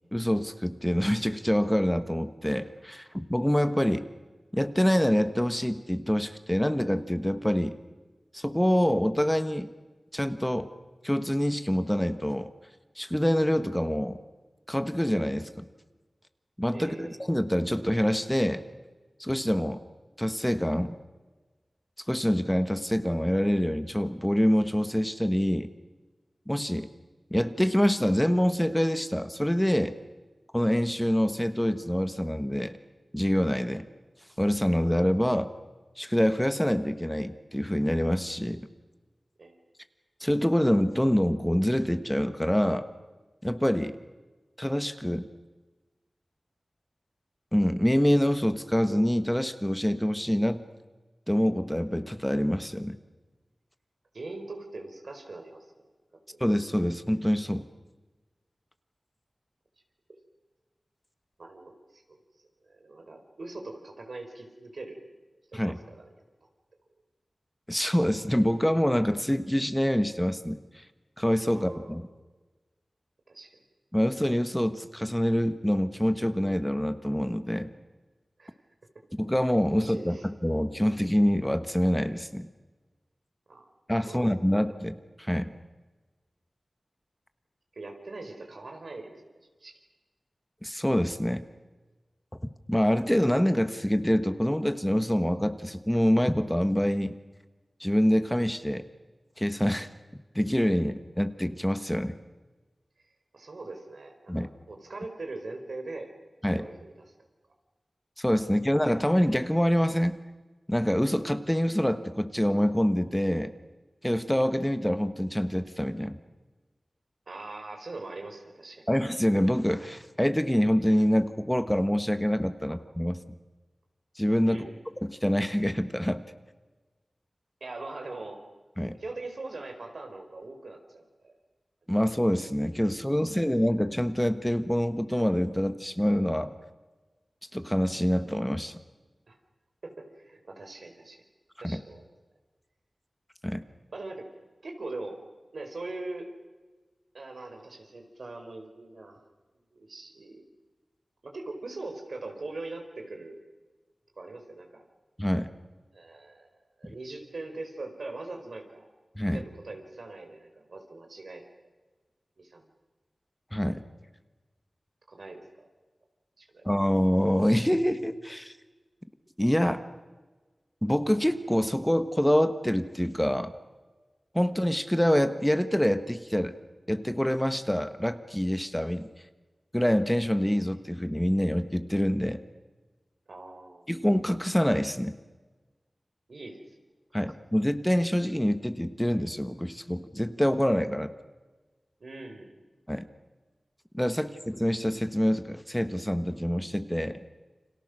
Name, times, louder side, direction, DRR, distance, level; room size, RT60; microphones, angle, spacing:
voice 1, 0.1-4.0 4.5-7.8 8.3-9.7 10.1-10.7 11.0-12.5 13.0-14.2 14.7-15.7 16.6-18.6 19.2-19.8 20.2-21.0 22.1-25.7 26.5-26.9 27.3-29.9 30.5-32.8 33.1-33.9 34.4-35.5 36.0-38.7 40.2-42.9 43.4-44.0 44.6-45.2 47.5-50.6 51.3-53.0 56.4-57.7 65.5-65.8 67.7-70.6 71.2-72.1 73.9-77.7 79.2-82.5 83.9-85.5 90.6-91.4 92.4-97.1 97.8-98.9 99.4-99.9 100.3-102.1 104.3-104.5 106.4-106.7 108.2-110.2 110.7-113.5 114.0-116.2 118.9-123.2 124.2-124.6 125.0-126.2 128.8-129.0 131.9-136.5 137.5-138.8 141.6-141.8 143.4-143.6 155.2-155.5 159.2-159.4 163.5-163.8 166.6-168.5 169.4-169.8 170.8-173.5 174.3-176.5 176.9-179.1 179.7-182.4 183.9-185.2 187.1-191.1 192.9-193.1 193.9-197.2, equal, 10° left, 10 dB, 1.4 m, -26 dB
voice 2, 16.7-17.2 39.4-39.5 54.1-55.7 56.3-56.4 61.4-62.2 62.6-65.0 65.5-66.1 71.5-72.0 73.3-73.6 78.4-78.5 79.7-80.3 83.5-83.7 84.0-84.2 87.7-89.2 89.6-89.7 103.3-106.1 106.4-106.9 108.6-108.7 117.3-118.9 124.4-124.9 127.6-128.4 129.0-131.4 133.2-133.5 139.3-139.4 139.8-141.2 141.6-142.1 143.9-144.3 144.6-145.2 145.5-146.3 147.1-149.2 149.7-150.4 151.2-153.4 154.2-154.9 155.9-156.5 156.8-158.9 159.3-161.5 162.4-162.6 165.1-165.6 166.4-166.6 183.3-183.8 186.3-186.6 192.0-192.6, right 2 dB, 85° right, 4 dB, 4.5 m, -41 dB
29.0 x 26.0 x 6.5 m, 1.2 s
wide cardioid pair, 65°, 0 cm